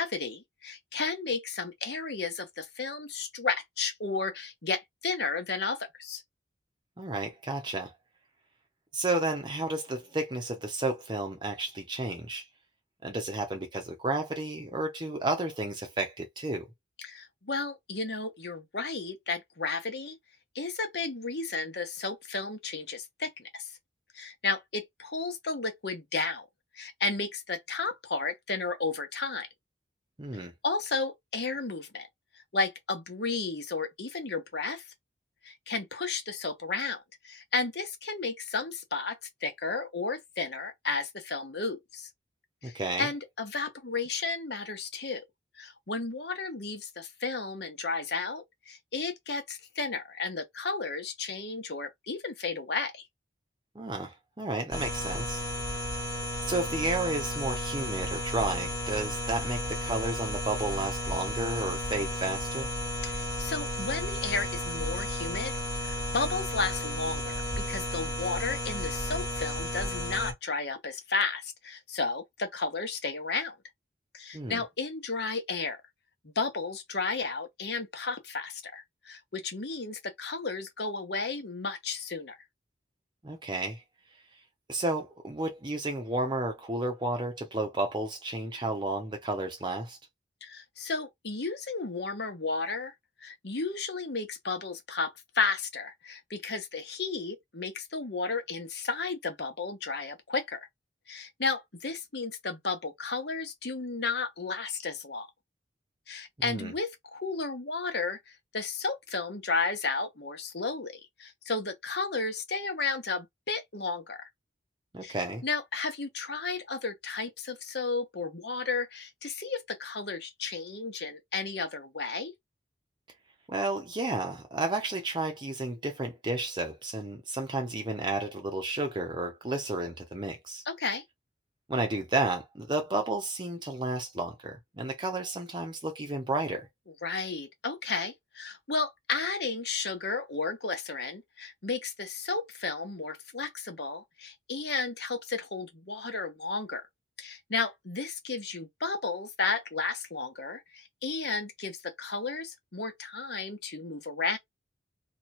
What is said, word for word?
gravity can make some areas of the film stretch or get thinner than others. Alright, gotcha. So then, how does the thickness of the soap film actually change? Uh, Does it happen because of gravity, or do other things affect it too? Well, you know, you're right that gravity is a big reason the soap film changes thickness. Now, it pulls the liquid down and makes the top part thinner over time. Hmm, Also, air movement, like a breeze or even your breath, can push the soap around, and this can make some spots thicker or thinner as the film moves. okay. And evaporation matters too. When water leaves the film and dries out, it gets thinner and the colors change or even fade away. Ah, alright, that makes sense. So if the air is more humid or dry, does that make the colors on the bubble last longer or fade faster? So, when the air is more humid, bubbles last longer because the water in the soap film does not dry up as fast, so the colors stay around. Hmm, Now, in dry air, bubbles dry out and pop faster, which means the colors go away much sooner. okay. So, would using warmer or cooler water to blow bubbles change how long the colors last? So, using warmer water usually makes bubbles pop faster because the heat makes the water inside the bubble dry up quicker. Now, this means the bubble colors do not last as long. And Hmm, with cooler water, the soap film dries out more slowly, so the colors stay around a bit longer. okay. Now, have you tried other types of soap or water to see if the colors change in any other way? Well, yeah, I've actually tried using different dish soaps and sometimes even added a little sugar or glycerin to the mix. Okay. When I do that, the bubbles seem to last longer, and the colors sometimes look even brighter. Right. Okay. Well, adding sugar or glycerin makes the soap film more flexible and helps it hold water longer. Now, this gives you bubbles that last longer and gives the colors more time to move around.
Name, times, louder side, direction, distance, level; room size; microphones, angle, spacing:
voice 1, 0.0-6.2 17.0-20.2 20.5-23.7 24.1-26.4 26.7-29.5 30.6-32.1 32.5-34.8 35.4-42.1 42.6-45.2 45.6-53.0 63.0-65.5 65.8-73.6 74.1-75.8 76.4-82.3 90.4-92.9 93.2-100.6 101.1-105.3 106.1-108.2 108.5-114.3 115.0-115.1 115.4-122.3 130.6-131.0 137.0-146.8 147.2-154.4, left 4 dB, 60° left, 1.0 m, -33 dB
voice 2, 7.0-7.9 8.9-12.4 13.0-16.7 30.2-30.5 42.6-43.1 53.7-55.4 56.4-62.7 74.3-74.6 83.2-83.8 84.7-90.0 106.4-106.7 114.9-115.4 123.5-130.6 131.7-136.7, right 2 dB, 25° right, 0.7 m, -32 dB
sound 1, 54.7-70.3, left 1 dB, 20° left, 1.4 m, -33 dB
3.0 x 2.4 x 4.1 m
head